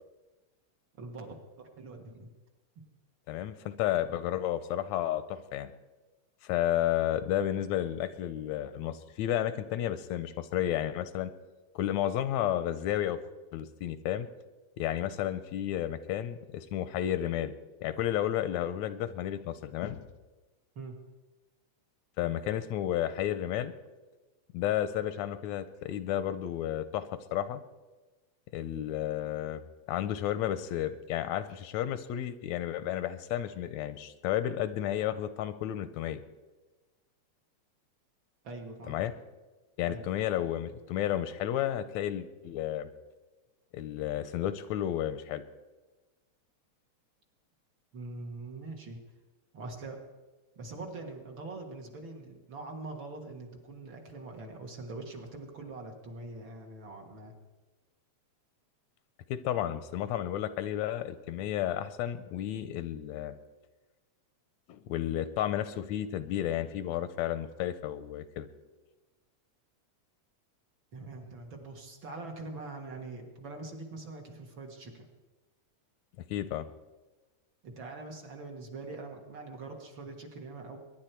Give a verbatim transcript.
الله حلوة دي. تمام، فانت بجربها بصراحه تحفه يعني. فده بالنسبه للاكل ال- المصري. في بقى اماكن تانية بس مش مصريه، يعني مثلا كل معظمها غزاوي او فلسطيني، فاهم؟ يعني مثلا في مكان اسمه حي الرمال، يعني كل اللي هقوله اللي هقوله لك ده في مدينه نصر، تمام؟ مم. فمكان اسمه حي الرمال ده سرش عنه كده هتلاقيه، ده برضو تحفه بصراحه. ال- عنده شاورما، بس يعني عارف مش الشاورما السوري، يعني ب- انا بحسها مش يعني مش توابل قد ما هي واخده الطعم كله من التوميه. ايوه انت فاهمك. معايا؟ يعني ايوه. التوميه لو التوميه لو مش حلوه هتلاقي ال- ال- السندوتش كله مش حلو. مم، ماشي. واصل بس برضه يعني غلط بالنسبه لي، إن- نوعا ما غلط ان تكون اكل م- يعني او السندوتش معتمد كله على التوميه يعني نوعا ما. اكيد طبعا، بس المطعم اللي بقول لك عليه بقى الكميه احسن، وال والطعم نفسه فيه تتبيله، يعني فيه بهارات فعلا مختلفه وكده. تمام تمام. طب بص تعالى نتكلم بقى عن يعني، طب انا مثلا ليك مثلا اكيد في الفرايد تشيكن. اكيد اه. انت انا بس انا بالنسبه لي انا م- يعني ما جربتش فرايد تشيكن ياما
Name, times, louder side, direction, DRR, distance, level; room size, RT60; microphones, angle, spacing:
voice 1, 1.0-2.3 20.8-21.0 38.4-39.0 39.9-40.0 47.9-49.0 49.5-50.0 50.6-57.4 70.9-75.1 77.6-80.8, right 3 dB, 50° right, 2 dB, 1.9 m, -43 dB
voice 2, 3.3-5.7 6.4-11.3 11.8-13.2 13.5-14.3 14.8-17.5 17.8-20.0 22.2-23.7 24.5-27.6 28.5-36.2 38.9-39.1 39.8-42.9 43.7-45.4 59.3-63.3 64.7-68.5 76.3-76.7, left 11 dB, 80° left, 13 dB, 1.9 m, -32 dB
23.0 x 10.5 x 4.5 m, 1.2 s
omnidirectional pair, 3.3 m